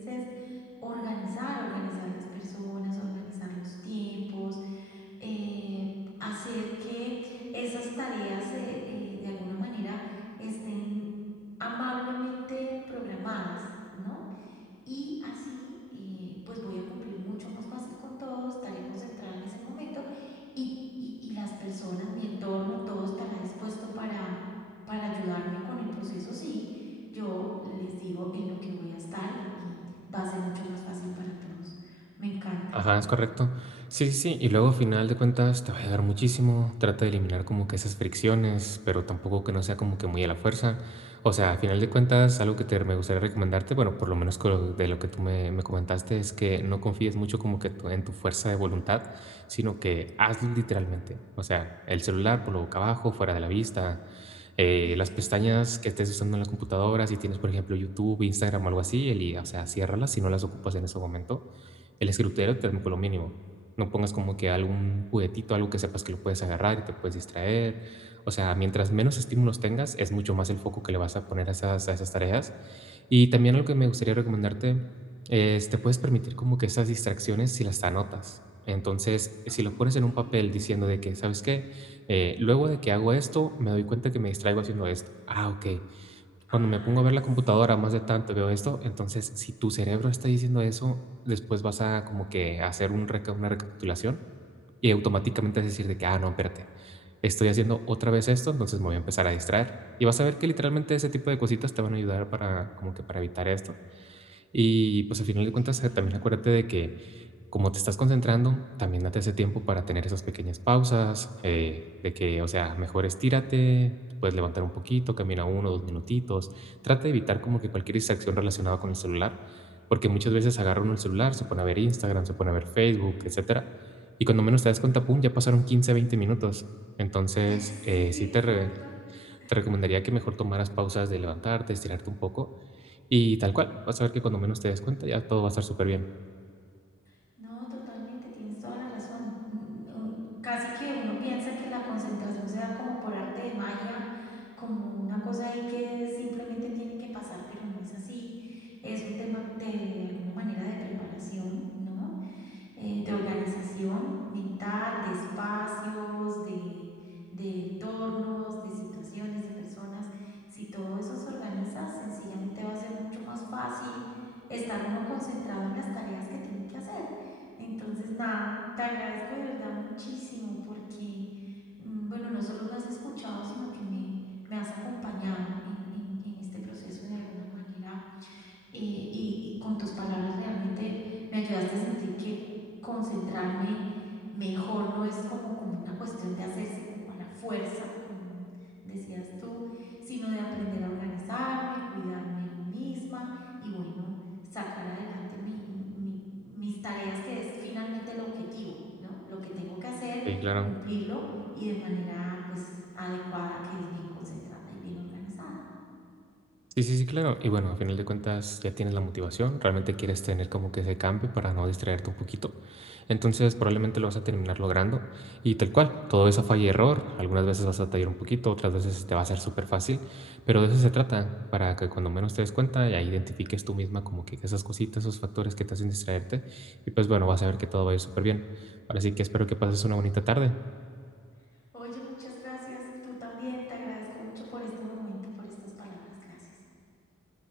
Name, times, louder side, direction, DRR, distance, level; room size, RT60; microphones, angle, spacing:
voice 1, 0.0-5.9 6.2-11.1 11.6-13.6 13.9-14.5 14.9-20.7 21.0-24.4 24.9-29.8 30.1-32.8 54.8-55.2 79.5-80.7 86.5-87.2 87.5-87.9 105.6-106.3 127.5-127.6 127.9-128.9 129.4-129.5 137.4-164.0 164.5-171.2 171.8-174.1 174.4-182.4 182.8-188.5 188.8-194.1 194.5-196.2 196.4-198.7 199.0-200.2 200.6-201.2 201.5-205.6 231.7-236.4, equal, 15° left, -5 dB, 7.4 m, -36 dB
voice 2, 32.7-61.4 62.0-63.3 63.8-74.9 75.3-78.4 78.7-85.0 85.3-86.2 86.5-94.2 94.8-96.5 96.8-99.7 100.0-103.6 104.0-107.2 107.5-114.0 114.2-119.6 119.9-123.7 124.2-126.6 127.0-128.7 129.1-132.5 133.1-136.0 200.3-200.7 206.8-230.6, right 3 dB, 30° right, 13 dB, 0.5 m, -27 dB
20.5 x 15.5 x 9.2 m, 2.3 s
head